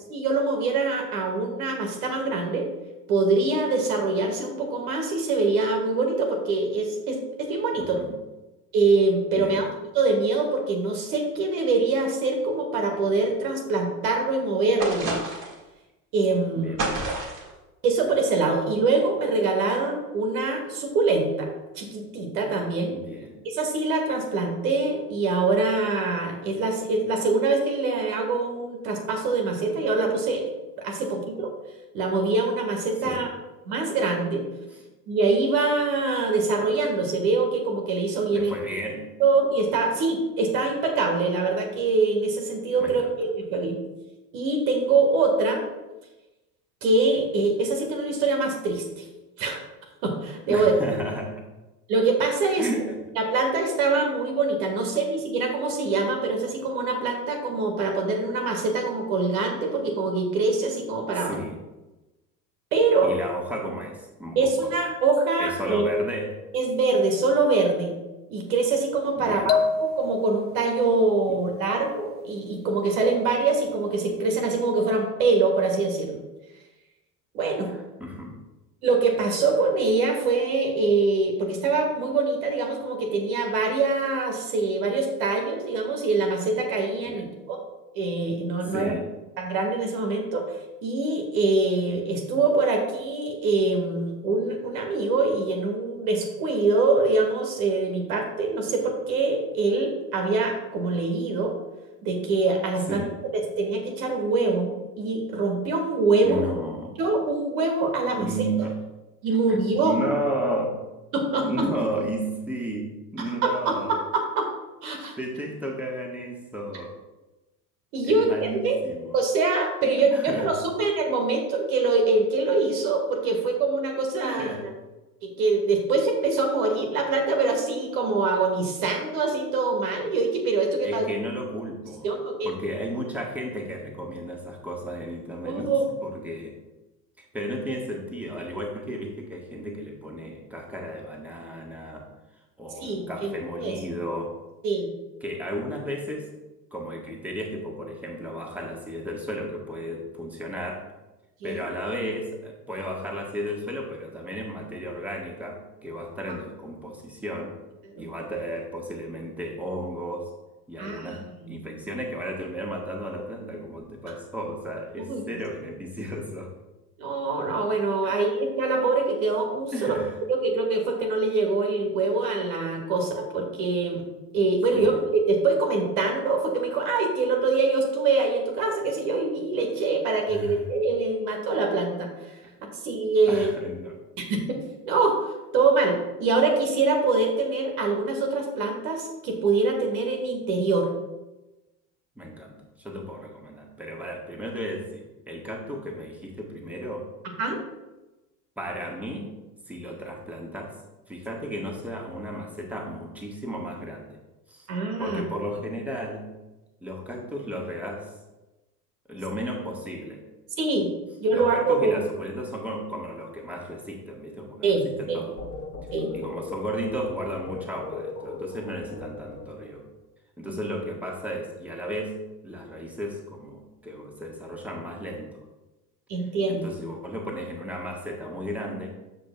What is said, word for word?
Si yo lo moviera a una maceta más grande, podría desarrollarse un poco más y se vería muy bonito porque es, es, es bien bonito, ¿no? Eh, pero me da un poquito de miedo porque no sé qué debería hacer como para poder trasplantarlo y moverlo. Eh, eso por ese lado. Y luego me regalaron una suculenta, chiquitita también. Esa sí la trasplanté y ahora es la, es la segunda vez que le hago un traspaso de maceta y ahora la puse hace poquito. La moví a una maceta más grande. Y ahí va desarrollándose, veo que como que le hizo bien. Muy bien. Y está, sí, está impecable, la verdad que en ese sentido creo que me fue bien. Y tengo otra que, eh, esa sí tiene una historia más triste. Debo decir. Lo que pasa es, la planta estaba muy bonita, no sé ni siquiera cómo se llama, pero es así como una planta como para poner en una maceta como colgante, porque como que crece así como para... Sí. Pero, ¿y la hoja cómo es? Es una hoja... ¿Es solo eh, verde? Es verde, solo verde. Y crece así como para abajo, como con un tallo largo. Y, y como que salen varias y como que se crecen así como que fueran pelo, por así decirlo. Bueno, uh-huh. Lo que pasó con ella fue... Eh, porque estaba muy bonita, digamos, como que tenía varias, eh, varios tallos, digamos, y en la maceta caían. Eh, no, sí. No era tan grande en ese momento. Y eh, estuvo por aquí eh, un, un amigo y en un descuido, digamos, eh, de mi parte, no sé por qué, él había como leído de que a las plantas les tenía que echar huevo y rompió un huevo, no. echó un huevo a la maceta y murió. No, no, y sí, no. Detesto que hagan eso. Y yo, o sea, pero yo, yo no lo supe en el momento que lo, en que lo hizo, porque fue como una cosa que, que después empezó a morir la planta, pero así como agonizando, así todo mal. Yo dije, pero esto que pasa. Es que no lo culpo, porque hay mucha gente que recomienda esas cosas en internet, no sé por qué. Pero no tiene sentido, al igual que viste que hay gente que le pone cáscara de banana o sí, café molido, sí. Que algunas veces... como el criterio es tipo, por ejemplo, baja la acidez del suelo, que puede funcionar, sí. Pero a la vez puede bajar la acidez del suelo, pero también es materia orgánica que va a estar en descomposición y va a traer posiblemente hongos y algunas ah. infecciones que van a terminar matando a la planta, como te pasó. O sea, es cero beneficioso. No, no, bueno, ahí está la pobre que quedó un solo, creo que creo que fue que no le llegó el huevo a la cosa, porque, eh, bueno, yo después comentando, fue que me dijo, ay, que el otro día yo estuve ahí en tu casa, qué sé yo, y le eché para que me mató la planta. Así que, no, todo mal. Y ahora quisiera poder tener algunas otras plantas que pudiera tener en mi interior. Me encanta, yo te puedo recomendar, pero para, primero te voy a decir, el cactus que me dijiste primero, ajá. Para mí, si lo trasplantas, fíjate que no sea una maceta muchísimo más grande. Ah. Porque por lo general, los cactus los regás lo menos posible. Sí, yo los lo hago. Los cactus y las suculentas son como, como los que más resisten, ¿viste? Porque sí, resisten sí, todo. Sí. Y como son gorditos, guardan mucha agua dentro, entonces no necesitan tanto riego. Entonces lo que pasa es, y a la vez, las raíces como que se desarrollan más lento. Entiendo. Entonces, si vos lo pones en una maceta muy grande,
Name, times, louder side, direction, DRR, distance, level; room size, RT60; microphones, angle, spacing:
voice 1, 0.1-2.7 3.1-8.0 8.7-15.2 16.1-16.9 17.8-23.0 23.5-30.5 30.8-31.5 31.9-33.3 33.7-34.5 35.1-38.5 39.2-43.8 44.3-45.7 46.8-49.0 49.4-49.7 50.0-50.7 51.9-52.7 53.2-61.3 62.7-63.1 64.4-65.8 66.5-67.9 68.3-76.2 77.3-77.7 78.8-87.6 87.9-89.0 89.4-90.4 90.8-101.5 102.0-103.0 103.6-106.4 107.0-108.3 109.2-110.0 111.1-111.7 113.4-114.5 114.8-115.1 117.9-118.8 119.1-124.6 125.2-131.0 132.0-132.5 135.4-135.8 142.8-143.3 143.6-143.7 144.6-144.9 151.4-151.6 157.9-158.1 160.8-161.6 165.0-165.4 167.0-170.0 170.3-174.0 174.3-182.1 182.6-183.5 183.9-190.9 197.4-197.6 204.7-205.2 210.6-210.9 211.2-212.0 214.6-215.2 215.9-216.1 226.1-226.7, right 3 dB, 65° right, 3 dB, 1.7 m, -24 dB
voice 2, 7.8-8.1 9.4-9.6 16.5-16.9 22.9-23.4 33.0-33.2 34.7-34.8 38.3-39.1 42.8-43.0 50.5-51.5 52.6-53.0 61.1-61.6 63.0-64.7 65.4-66.4 69.2-69.6 71.3-71.4 77.7-78.4 87.0-87.3 88.6-89.1 102.9-103.2 106.2-106.9 108.1-108.8 109.5-110.8 111.4-114.0 115.2-116.9 118.0-119.2 119.8-120.5 124.2-124.6 130.8-132.1 132.4-135.7 136.0-136.6 137.2-142.1 142.6-144.3 145.2-146.3 146.7-150.9 151.4-157.6 158.0-160.3 160.7-166.5 168.0-168.2 169.7-170.2 174.7-175.0 180.3-180.7 183.3-184.0 192.1-197.1 198.6-199.3 199.7-200.8 201.1-204.2 204.5-204.6 205.0-206.3 206.8-208.1 209.1-210.2 211.3-215.4 216.1-219.8 220.4-222.2 222.4-225.4 226.5-228.9, equal, 5° right, 0 dB, 1.5 m, -33 dB
sound 1, 14.8-15.6 16.8-17.5, right 2 dB, 40° right, 1.9 m, -28 dB
sound 2, 69.5-70.7, left 5 dB, 25° left, 0.4 m, -25 dB
sound 3, 215.4-219.8, left 4 dB, 90° left, 1.9 m, -38 dB
14.0 x 5.1 x 2.3 m, 1.0 s
hypercardioid pair, 75°, 47 cm